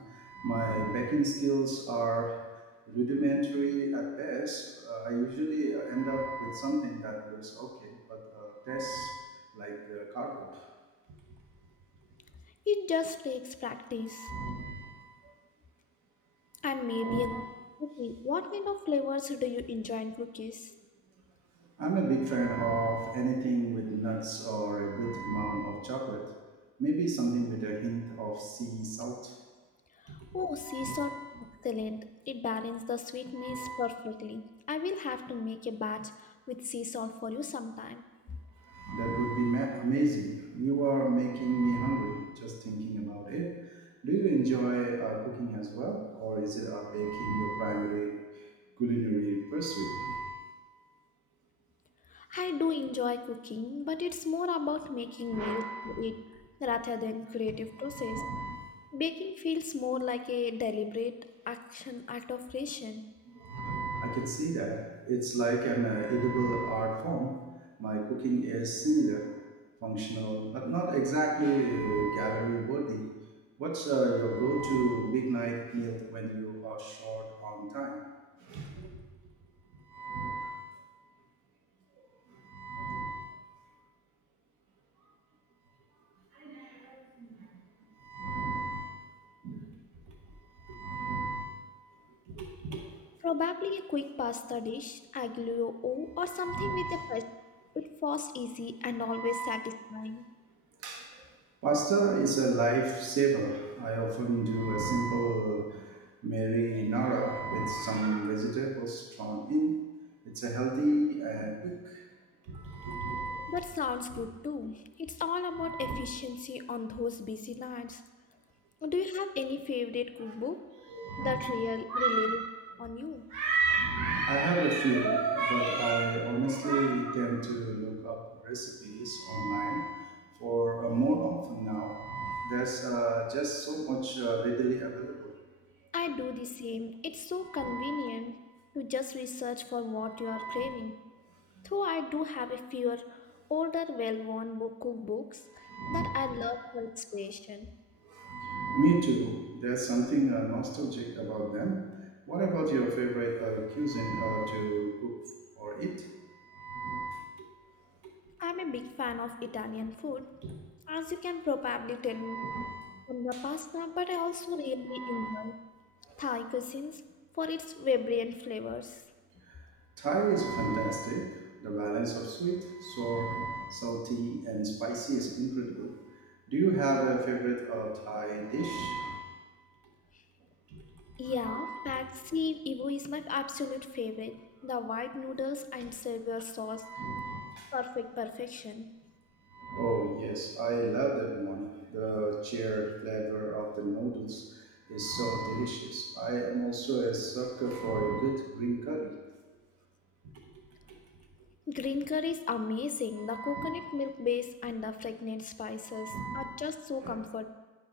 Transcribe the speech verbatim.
My baking skills are rudimentary at best. Uh, I usually uh, end up with something that looks okay, but uh, tastes like uh, cardboard. It just takes practice and maybe a cookie. What kind of flavors do you enjoy in cookies? I'm a big fan of anything with nuts or a good amount of chocolate. Maybe something with a hint of sea salt. Oh, sea salt, excellent. It balances the sweetness perfectly. I will have to make a batch with sea salt for you sometime. That would be ma- amazing. You are making me hungry just thinking about it. Do you enjoy uh, cooking as well, or is it uh, baking your primary culinary pursuit? I do enjoy cooking, but it's more about making meals to eat rather than creative process. Baking feels more like a deliberate action act of creation. I can see that. It's like an uh, edible art form. My cooking is similar, functional, but not exactly gallery worthy. What's uh, your go to big night meal when you are short on time? Probably a quick pasta dish, aglio o, or something with a fresh. It's fast, easy, and always satisfying. Pasta is a lifesaver. I often do a simple marinara with some vegetables thrown in. It's a healthy and quick. That sounds good too. It's all about efficiency on those busy nights. Do you have any favorite cookbook that real relies on you? I have a few, but I honestly tend to look up recipes online for uh, more often now. There's uh, just so much uh, readily available. I do the same. It's so convenient to just research for what you are craving. Though I do have a few older, well worn book cookbooks that I love for inspiration. Me too. There's something uh, nostalgic about them. What about your favorite uh, cuisine uh, to cook or eat? I'm a big fan of Italian food, as you can probably tell from the pasta, but I also really enjoy Thai cuisines for its vibrant flavors. Thai is fantastic. The balance of sweet, sour, salty, and spicy is incredible. Do you have a favorite uh, Thai dish? Yeah, Patsy Evo is my absolute favorite. The white noodles and silver sauce, perfect perfection. Oh, yes, I love that one. The charred flavor of the noodles is so delicious. I am also a sucker for a good green curry. Green curry is amazing. The coconut milk base and the fragrant spices are just so comfort.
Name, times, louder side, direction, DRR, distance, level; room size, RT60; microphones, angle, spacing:
voice 1, 0.0-2.4 2.9-9.3 9.5-10.6 14.1-15.1 16.9-17.4 21.8-26.3 26.8-29.3 30.1-30.2 30.6-31.2 33.4-33.8 38.6-43.6 44.0-48.2 48.8-50.5 55.2-56.1 57.8-58.7 63.3-67.4 67.8-69.4 69.8-73.0 73.6-78.0 78.4-78.9 79.9-80.7 82.4-83.3 86.3-87.3 88.0-89.1 89.4-89.7 90.6-91.6 92.3-92.8 96.4-97.1 99.1-99.5 100.8-101.1 101.6-109.8 110.2-112.0 112.5-113.6 115.5-116.0 120.2-120.3 120.8-122.5 123.3-135.3 137.5-138.1 140.2-140.7 145.6-146.6 148.1-152.0 152.3-155.2 155.6-157.3 160.4-160.5 162.1-163.1 163.3-163.4 164.9-165.4 166.2-166.3 169.5-169.6 170.0-175.9 176.5-179.5 181.5-181.8 186.8-187.7 189.5-194.4 194.9-199.1 203.2-204.0 205.8-206.6 207.0-207.2, right 3 dB, 80° right, 2 dB, 1.0 m, -32 dB
voice 2, 12.7-14.3 16.6-17.3 17.8-20.7 30.0-31.1 31.6-32.0 32.3-38.0 52.1-56.2 56.6-58.2 58.9-61.2 61.5-63.0 93.2-97.2 97.7-100.2 113.5-118.0 118.8-120.6 121.2-122.4 122.8-123.2 135.9-138.4 138.7-140.9 141.6-147.7 158.4-160.2 160.9-162.4 163.1-165.5 166.2-167.0 167.3-169.0 181.2-184.4 184.6-186.8 187.7-188.9 201.7-207.5, left 5 dB, 30° left, 10 dB, 0.4 m, -34 dB
9.5 x 4.9 x 3.1 m, 1.3 s
cardioid pair, 90°, 30 cm